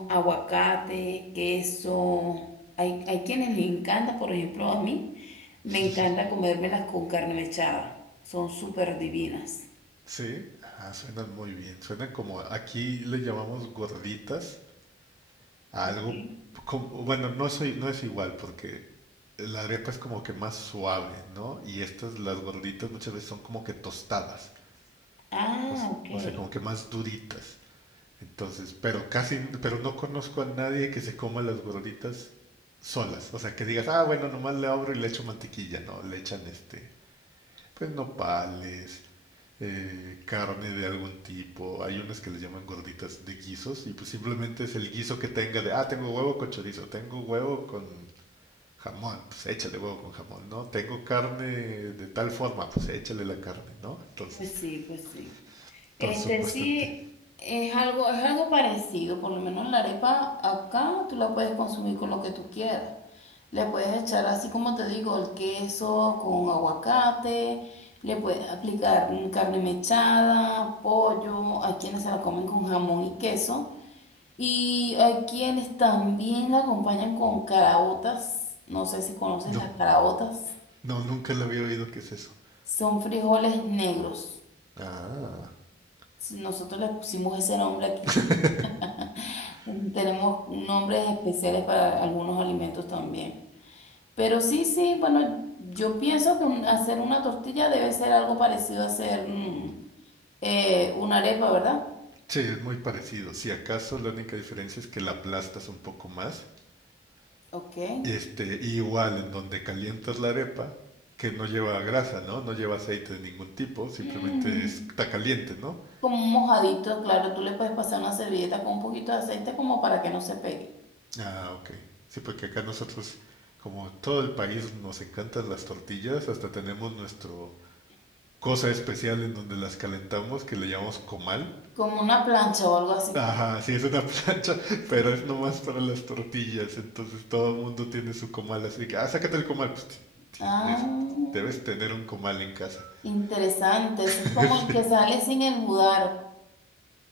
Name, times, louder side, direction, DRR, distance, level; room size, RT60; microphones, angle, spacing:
voice 1, 0.0-2.5 2.8-7.9 8.3-9.5 16.1-16.3 25.3-26.4 54.3-55.3 56.0-56.9 57.4-62.9 63.5-73.6 74.4-78.3 78.7-80.4 82.8-84.3 86.2-88.0 89.1-93.3 94.2-99.7 100.4-101.8 107.5-108.1 114.0-114.7 116.0-120.6 131.8-133.2 140.4-141.6 143.0-144.1 144.4-146.1, left 2 dB, 35° left, 4 dB, 0.6 m, -26 dB
voice 2, 5.7-6.1 10.1-14.6 15.7-16.2 16.7-18.8 19.4-24.5 25.7-25.9 26.1-27.5 28.2-32.3 32.8-36.9 37.5-39.0 39.6-48.1 48.8-55.7 56.0-56.9 79.5-79.7 80.8-82.3 84.8-85.5 88.1-88.7 89.4-89.8 102.3-106.4 108.0-110.7 111.2-116.0 121.1-121.8 122.1-127.7 128.4-131.5 133.1-140.0 140.3-140.8 141.3-143.3 144.0-144.6, right 2 dB, 20° right, 6 dB, 0.4 m, -32 dB
10.5 x 4.2 x 2.2 m, 0.83 s
head